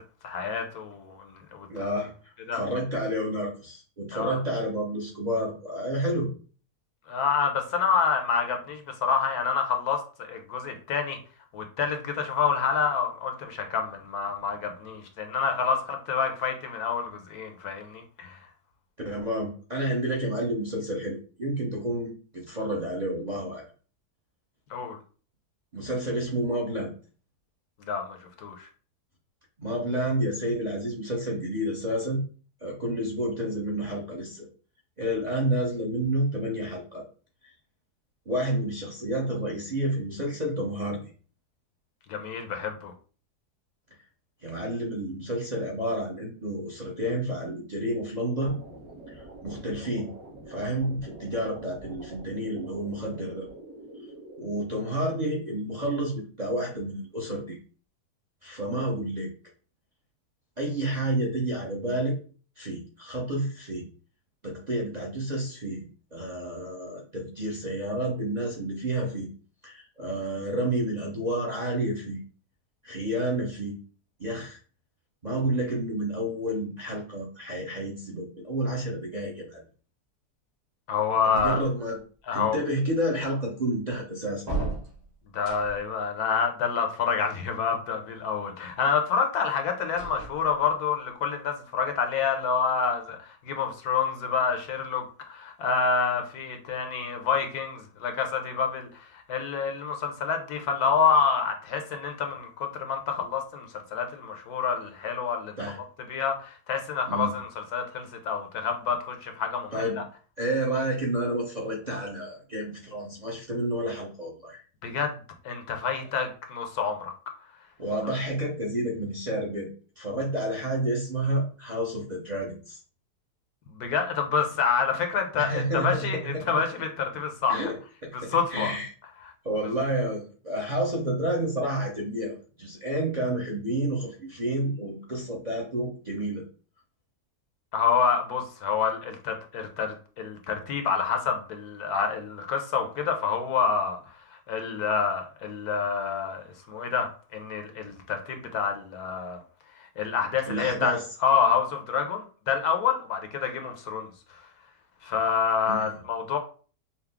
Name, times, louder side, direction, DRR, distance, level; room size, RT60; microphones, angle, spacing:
voice 1, 0.0-1.7 2.5-2.6 4.1-4.4 7.1-11.2 11.5-18.4 24.7-25.0 27.8-28.7 42.1-42.9 80.9-81.6 82.3-82.6 85.3-105.5 106.1-109.9 114.8-115.1 115.4-117.1 123.7-127.7 128.1-128.8 129.6-129.7 137.7-144.0 144.5-149.4 150.0-150.9 151.2-154.4 155.0-156.4, left 6 dB, 75° left, 5 dB, 1.2 m, -28 dB
voice 2, 1.7-6.3 19.0-23.6 25.7-26.9 29.6-32.2 32.6-34.5 35.0-37.0 38.3-41.0 44.4-48.6 49.1-50.1 50.5-53.5 54.4-57.6 58.4-59.3 60.6-62.2 62.6-63.9 64.4-65.8 66.1-69.3 69.6-72.2 72.8-73.8 74.2-74.6 75.2-79.6 81.3-82.0 82.3-84.4 105.6-105.8 107.1-107.3 109.7-110.0 110.4-114.6 117.8-119.7 120.0-122.8 125.4-126.5 127.5-127.8 128.0-128.9 129.4-136.4 150.5-151.0 155.7-155.9, right 1 dB, 35° right, -2 dB, 0.7 m, -30 dB
sound 1, 48.3-54.6, right 2 dB, 60° right, 1.6 m, -46 dB
sound 2, 81.3-82.1 84.4-86.0 89.9-90.9, right 2 dB, 75° right, 2.3 m, -35 dB
5.8 x 2.0 x 3.4 m, 0.39 s
omnidirectional pair, 1.7 m